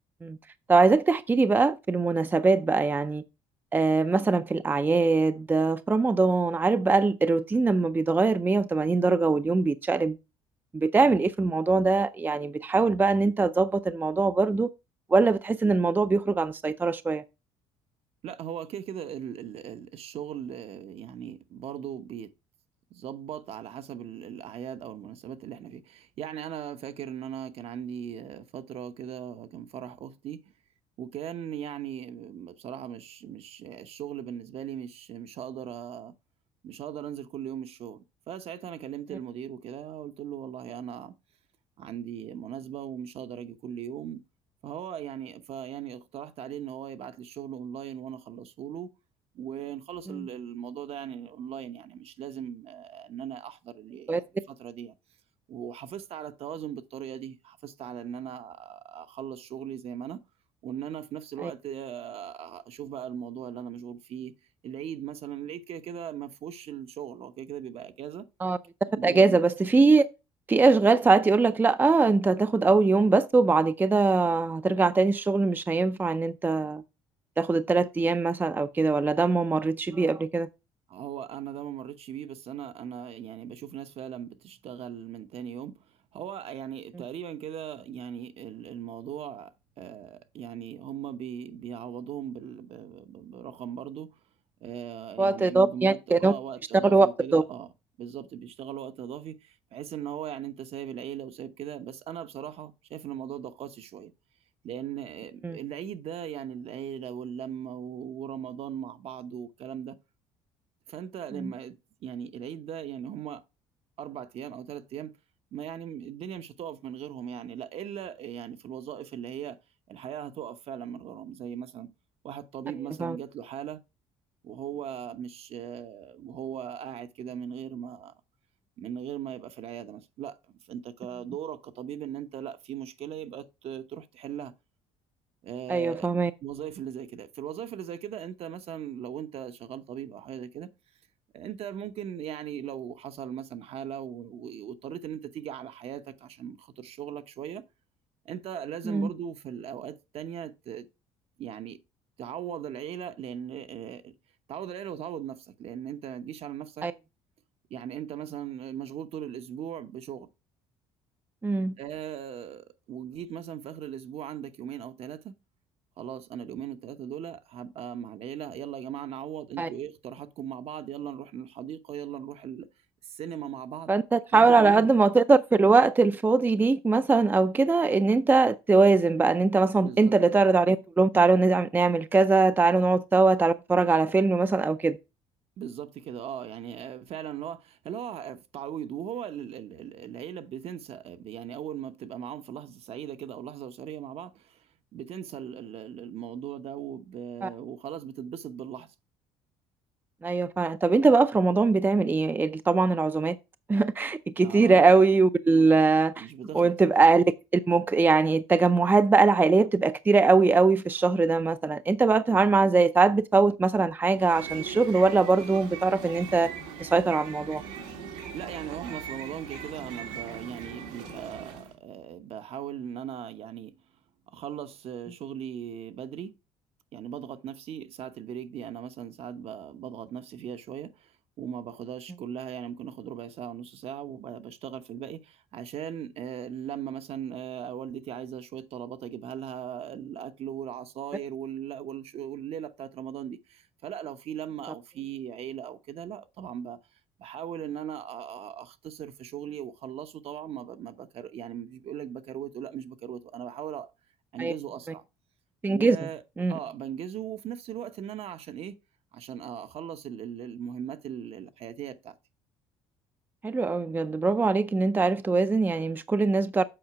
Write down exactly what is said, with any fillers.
إمم. طب عايزاك تحكي لي بقى في المناسبات بقى يعني آآ مثلًا في الأعياد، في رمضان، عارف بقى ال الروتين لمّا بيتغيّر مية وتمانين درجة واليوم بيتشقلب، بتعمل إيه في الموضوع ده؟ يعني بتحاول بقى إن أنت تضبّط الموضوع برضه والّا بتحس إن الموضوع بيخرج عن السيطرة شوية؟ لأ، هو كده، كده ال ال ال الشغل آه، يعني برضه بيتضبّط على حسب ال الأعياد أو المناسبات اللي إحنا فيها. يعني أنا فاكر إن أنا كان عندي آه، فترة كده كان فرح أختي، وكان يعني بصراحة مش مش الشغل بالنسبة لي مش مش هاقدر أ مش هاقدر أنزل كل يوم الشغل. فساعتها أنا كلّمت إمم. المدير وكده، قُلت له والله أنا عندي مناسبة ومش هاقدر آجي كل يوم. فهو يعني فيعني اقترحت عليه إن هو يبعت لي الشغل أونلاين وأنا أخلّصه له، ونخلّص ال إمم. الموضوع ده يعني أونلاين، يعني مش لازم آآ إن أنا أحضر ال كويس يعني جدًا. الفترة دي يعني. وحافظت على التوازن بالطريقة دي، حافظت على إن أنا أخلّص شغلي زي ما أنا، وإن أنا في نفس أيوه. الوقت آآ أشوف بقى الموضوع اللي أنا مشغول فيه. العيد مثلًا، العيد كده، كده ما فيهوش الشغل، هو كده، كده بيبقى إجازة. آه، بتاخد و أجازة، بس في في أشغال ساعات يقول لك لأ، أنت هتاخد أول يوم بس وبعد كده هترجع تاني الشغل مش هينفع إن أنت تاخد التلات أيام مثلًا أو كده، والّا ده ما مرّيتش بيه قبل كده؟ هو أنا ده ما مرّيتش بيه، بس أنا أنا يعني باشوف ناس فعلًا بتشتغل من تاني يوم. هو يعني إمم. تقريبًا كده يعني ال الموضوع آآ يعني هم بي بيعوّضوهم بال ب ب برقم برضه. آآ وقت يعني إضافي بيدّوهم يعني وقت كإنّهم آه، وقت بيشتغلوا إضافي وقت وكده، إضافي. آه، بالضبط بيشتغلوا وقت إضافي، بحيث إن هو يعني أنت سايب العيلة وسايب كده. بس أنا بصراحة شايف إن الموضوع ده قاسي شوية، لإن آآ إمم. العيد ده يعني العيلة واللمة و ورمضان مع بعض والكلام ده. فأنت إمم. لمّا يعني العيد ده يعني هم أربع أيام أو تلات أيام، ما يعني الدنيا مش هتُقف من غيرهم يعني، لأ إلا يعني في الوظائف اللي هي الحياة هتُقف فعلًا من غيرهم، زي مثلًا واحد طبيب أيوه مثلًا فاهمة. جات له حالة وهو مش وهو قاعد كده من غير ما من غير ما يبقى في العيادة مثلًا. لأ، فأنت إمم. كدورك كطبيب إن أنت لأ، في مشكلة يبقى ت تروح تحلها. أيوه آآ فاهماك. الوظايف اللي زي كده، في الوظايف اللي زي كده أنت مثلًا لو أنت شغال طبيب أو حاجة زي كده، أنت ممكن يعني لو حصل مثلًا حالة و و واضطريت إن أنت تيجي على حياتك عشان خاطر شغلك شوية، أنت لازم إمم. برضه في الأوقات التانية ت يعني تعوّض العيلة، لإن آآ تعوّض العيلة وتعوّض نَفْسك، لإن أنت ما تجيش على نَفْسك. أيوه. يعني أنت مثلًا مشغول طول الأسبوع بشغل، إمم. آآ وجيت مثلًا في آخر الأسبوع عندك يومين أو تلاتة، خلاص أنا اليومين التلاتة دُولة هابقى مع العيلة، يالّا يا جماعة نعوّض، أنتم أيوه. إيه اقتراحاتكم مع بعض، يالّا نروح الحديقة، يالّا نروح ال السينما مع بعض. فأنت تحاول فأنت على قد عمّال ما تقدر في الوقت الفاضي ليك مثلًا أو كده، إن أنت توازن بقى، إن أنت مثلًا أنت بالضبط. اللي تعرض عليهم تقول لهم تعالوا نع نعمل كذا، تعالوا نقعد سوا، تعالوا نتفرج على فيلم مثلًا أو كده. بالضبط كده آه، يعني آآ فعلًا اللي هو اللي هو في تعويض. وهو ال ال ال العيلة بتنسى ب يعني أول ما بتبقى معاهم في لحظة سعيدة كده أو لحظة أسرية مع بعض، بتنسى ال ال ال الموضوع ده وب وخلاص بتتبسط باللحظة. أيوه فعلًا. طب أنت بقى في رمضان بتعمل إيه؟ ال طبعًا العزومات الكتيرة آه، أوي وال مش بتخلص. وتبقى لك المك يعني التجمعات بقى العائلية بتبقى كتيرة أوي، أوي في الشهر ده مثلًا، أنت بقى بتتعامل معاها إزاي؟ ساعات بتفوّت مثلًا حاجة عشان الشغل والّا برضه بتعرف إن أنت تسيطر على الموضوع؟ لأ، يعني هو إحنا في رمضان كده، كده أنا ب يعني بيبقى آآ باحاول إن أنا يعني أخلّص شغلي بدري. يعني باضغط نَفْسي ساعة البريك دي، أنا مثلًا ساعات ب باضغط نَفْسي فيها شوية وما باخدهاش إمم. كُلّها، يعني ممكن آخُد رُبع ساعة، نُص ساعة وب باشتغل في الباقي، عشان آآ لمّا مثلًا آآ والدتي عايزة شوية طلبات أجيبها لها، الأكل والعصاير وال والش والليلة بتاعة رمضان دي. فلأ، لو في لمّة أو طب في عيلة أو كده، لأ طبعًا ب باحاول إن أنا أ أ أختصر في شغلي وأخلّصه طبعًا، ما ب ما باكر يعني مش بيقول لك باكروته، لأ مش باكروته، أنا باحاول أ أيوه أنجزه فاهماك. أسرع. و تنجزه. إمم. آه، بانجزه وفي نفس الوقت إن أنا عشان إيه، عشان أخلّص ال ال المهمات ال الحياتية بتاعتي. حلو أوي بجد، برافو عليك إن أنت عارف توازن، يعني مش كل الناس بتعرف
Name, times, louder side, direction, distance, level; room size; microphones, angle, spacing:
voice 1, 0.7-3.2 3.7-10.2 10.7-14.7 15.1-17.2 50.1-50.3 54.1-54.2 61.4-61.5 68.4-68.6 69.0-70.1 70.5-76.8 77.4-80.5 95.2-96.3 96.8-97.1 97.3-97.4 105.4-105.6 111.4-111.5 123.0-123.2 135.7-136.3 148.8-149.1 156.8-156.9 161.4-161.8 169.6-169.7 173.9-185.0 197.4-197.5 200.2-203.4 203.7-206.3 206.5-216.5 216.8-217.6 254.4-254.5 255.6-256.0 256.4-256.6 263.4-266.6, right 4 dB, 15° right, 0.5 m, -22 dB
voice 2, 18.2-22.3 22.9-30.4 31.0-36.1 36.6-41.1 41.8-44.2 44.6-48.9 49.3-55.0 55.5-60.2 60.6-64.3 64.6-68.3 68.9-69.4 80.9-89.5 89.8-94.1 94.6-97.7 98.0-104.1 104.6-110.0 110.9-113.4 114.0-115.1 115.5-119.6 119.9-121.9 122.2-123.8 124.4-128.1 128.8-130.4 130.7-134.5 135.4-136.1 136.4-140.7 141.3-147.6 148.2-150.9 151.4-151.8 152.2-154.1 154.5-156.9 157.7-160.3 161.8-165.4 166.0-172.7 173.0-173.9 174.3-174.9 179.8-180.5 185.6-198.9 204.4-204.8 206.2-206.8 218.3-223.7 224.3-226.3 226.9-246.8 247.2-253.9 254.3-255.1 255.7-256.2 256.5-258.8 259.1-262.2, right 9 dB, 60° right, 0.9 m, -39 dB
sound 1, 214.1-221.7, right 7 dB, 90° right, 2.1 m, -40 dB
7.9 x 4.9 x 4.6 m
cardioid pair, 100°, 12 cm